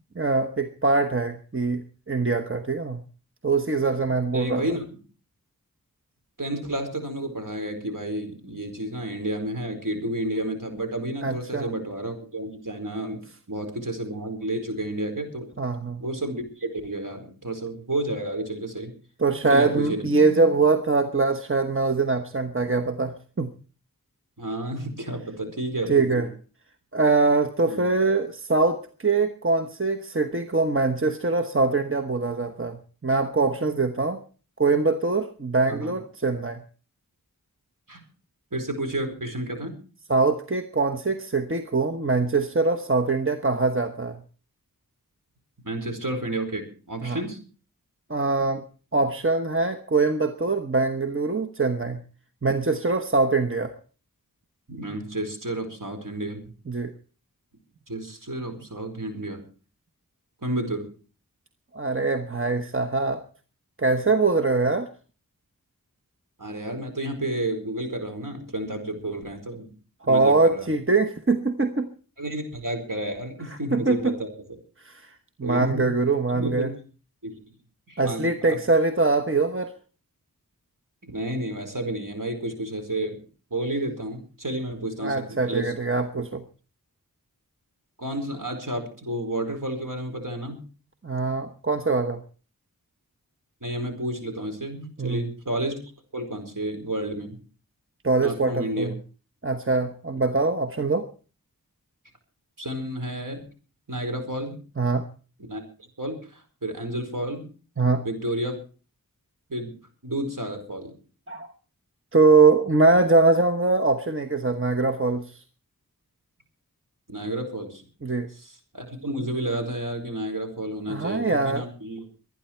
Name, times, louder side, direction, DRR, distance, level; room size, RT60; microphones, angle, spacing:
voice 1, 0.1-3.0 3.4-4.6 11.2-11.7 15.6-16.0 19.2-23.5 25.9-26.3 26.9-34.2 34.6-36.6 40.1-44.2 47.0-47.2 48.1-48.6 48.9-52.0 52.4-53.8 56.7-56.9 61.7-63.3 63.8-64.9 70.0-71.9 73.5-74.2 74.8-76.7 78.0-79.7 85.0-86.4 91.0-92.2 95.0-95.2 98.0-98.9 99.4-101.1 104.8-105.1 107.8-108.0 111.3-111.5 112.1-115.4 118.0-118.3 120.9-121.6, right 3 dB, 35° right, 7 dB, 1.1 m, -23 dB
voice 2, 4.3-4.8 6.4-13.2 13.5-15.5 16.0-18.9 19.5-20.0 24.4-26.3 27.7-27.8 35.6-35.9 37.9-38.0 38.5-39.8 45.6-47.4 54.7-56.4 57.9-59.4 60.4-60.9 66.4-69.7 70.1-70.7 72.2-74.3 75.4-75.9 76.3-76.7 77.2-77.4 77.9-78.6 81.0-83.2 83.5-85.7 88.0-90.6 93.6-95.8 96.1-97.4 98.2-98.9 102.6-103.4 103.9-104.6 105.5-105.6 106.0-107.5 108.0-108.6 109.5-109.7 110.0-110.9 117.1-117.9 118.3-122.1, right 1 dB, 60° right, 5 dB, 4.7 m, -31 dB
24.0 x 10.0 x 4.5 m, 0.38 s
wide cardioid pair, 40°, 35 cm